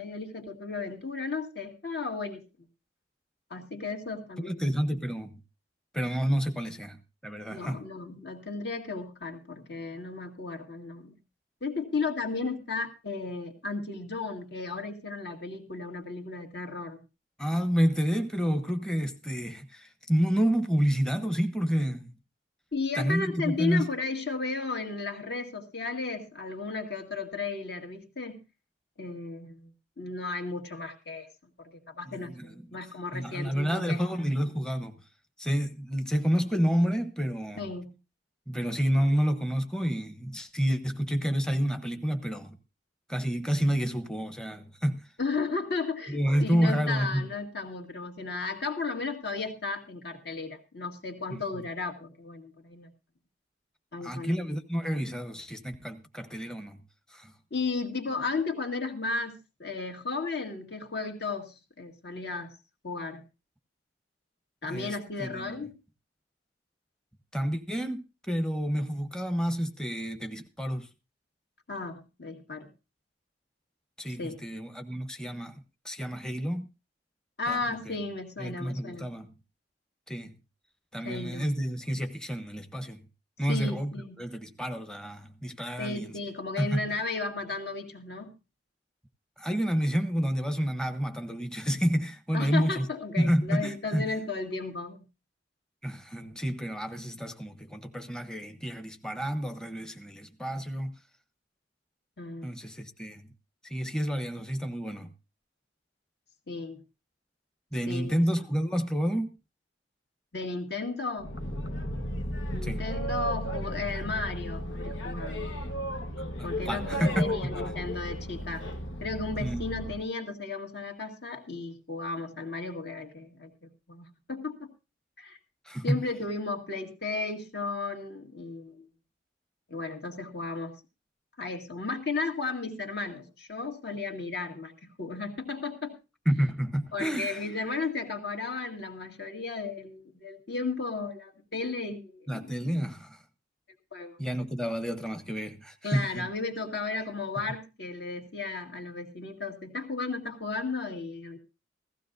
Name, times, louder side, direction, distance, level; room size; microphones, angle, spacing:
voice 1, 0.0-2.4 3.5-4.6 7.5-11.2 11.6-17.0 22.7-28.4 29.0-31.3 31.6-34.0 37.6-37.9 45.2-52.9 53.9-54.4 57.5-62.5 62.8-63.2 64.6-65.8 71.7-72.7 74.2-74.4 77.4-79.1 80.9-81.5 83.5-84.2 85.8-88.3 92.3-95.1 102.2-102.5 106.5-106.8 107.9-108.2 110.3-111.4 112.5-115.5 116.4-118.7 119.0-124.7 125.2-125.4 125.8-128.9 129.7-130.7 131.4-136.0 136.9-142.5 143.9-144.2 145.8-151.4, left 3 dB, 65° left, 2.1 m, -34 dB
voice 2, 4.4-5.4 5.9-7.8 17.4-22.1 23.0-23.9 32.0-32.6 33.1-35.0 35.4-37.6 38.5-42.6 43.1-45.1 46.1-47.2 51.3-51.4 54.0-56.8 57.1-57.3 64.7-65.6 67.3-70.9 74.0-75.5 75.8-76.7 77.5-78.0 78.4-79.3 80.1-80.3 80.9-83.0 83.4-83.9 84.2-86.2 86.6-86.8 89.4-92.9 93.2-94.1 95.8-100.9 102.4-103.3 103.6-105.1 107.7-109.3 112.6-112.8 116.4-117.2 119.4-119.7 125.6-126.0 136.3-137.4 142.3-143.2 144.2-146.3, equal, 5° left, 0.8 m, -29 dB
Boat Water vehicle, 111.2-120.0, equal, 90° left, 1.4 m, -34 dB
16.0 x 15.0 x 2.6 m
head